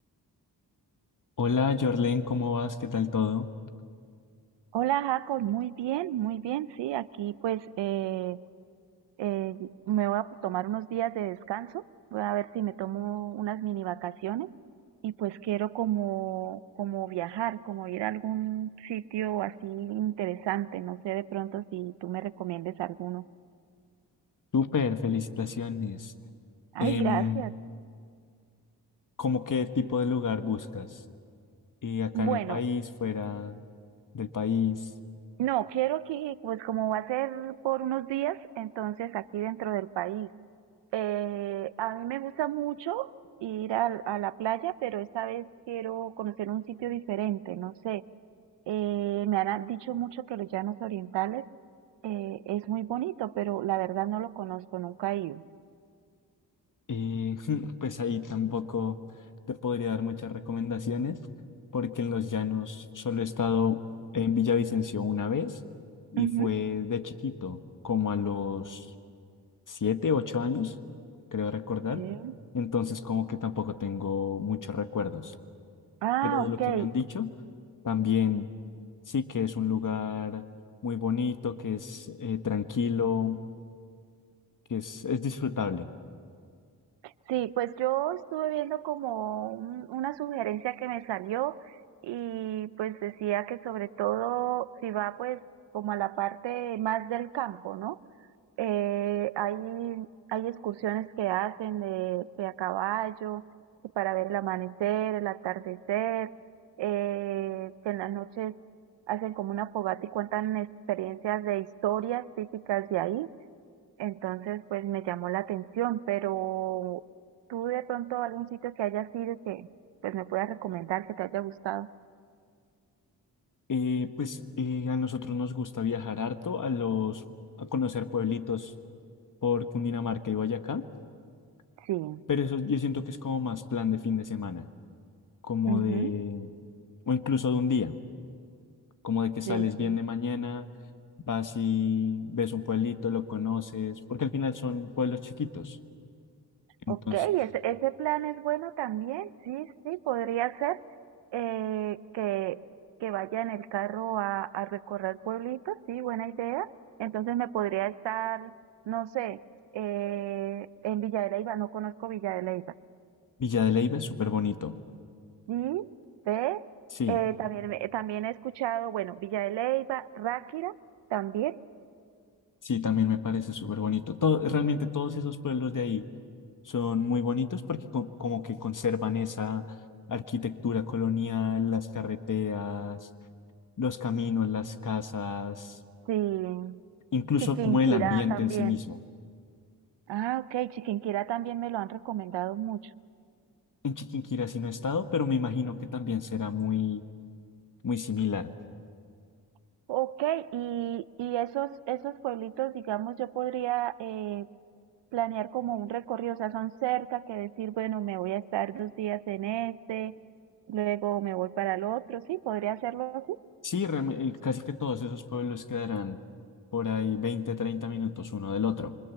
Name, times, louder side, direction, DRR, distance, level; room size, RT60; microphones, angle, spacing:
voice 1, 1.4-3.5 24.5-26.1 26.8-27.4 29.2-31.0 31.8-33.6 34.1-34.9 56.9-59.0 59.5-61.2 61.7-63.8 64.1-65.6 66.1-68.9 69.7-70.7 71.3-72.0 72.5-75.3 76.2-77.3 77.8-78.5 79.1-80.4 80.8-83.4 84.7-85.9 123.7-127.2 127.6-128.7 129.4-130.9 132.3-134.7 135.4-136.5 137.1-138.0 139.0-140.7 141.3-145.8 146.9-147.2 163.4-164.8 167.0-167.2 172.6-176.1 176.6-179.7 180.1-183.1 183.8-185.8 187.1-189.0 193.8-197.0 197.8-198.5 213.6-216.2 216.7-218.9, left 6 dB, 50° left, 9 dB, 1.5 m, -29 dB
voice 2, 4.7-8.4 9.2-11.8 12.1-14.5 15.0-23.3 26.7-27.5 32.1-32.6 35.4-40.3 40.9-43.1 43.4-48.0 48.7-51.5 52.0-55.4 66.2-66.5 71.9-72.3 76.0-76.9 87.0-91.8 92.0-95.4 95.7-98.0 98.6-103.4 104.0-106.3 106.8-108.5 109.1-113.3 114.0-117.0 117.5-119.7 120.0-121.9 131.8-132.2 135.7-136.1 139.5-140.0 146.9-150.8 151.3-152.6 153.0-156.7 157.0-158.5 158.9-159.4 159.7-162.7 165.5-165.9 166.3-166.7 167.1-170.8 171.1-171.6 186.1-186.8 187.4-188.8 190.1-192.8 199.9-204.5 205.1-210.2 210.7-213.4, right 13 dB, 85° right, 17 dB, 0.7 m, -31 dB
27.5 x 25.5 x 7.1 m, 2.2 s
cardioid pair, 55°, 41 cm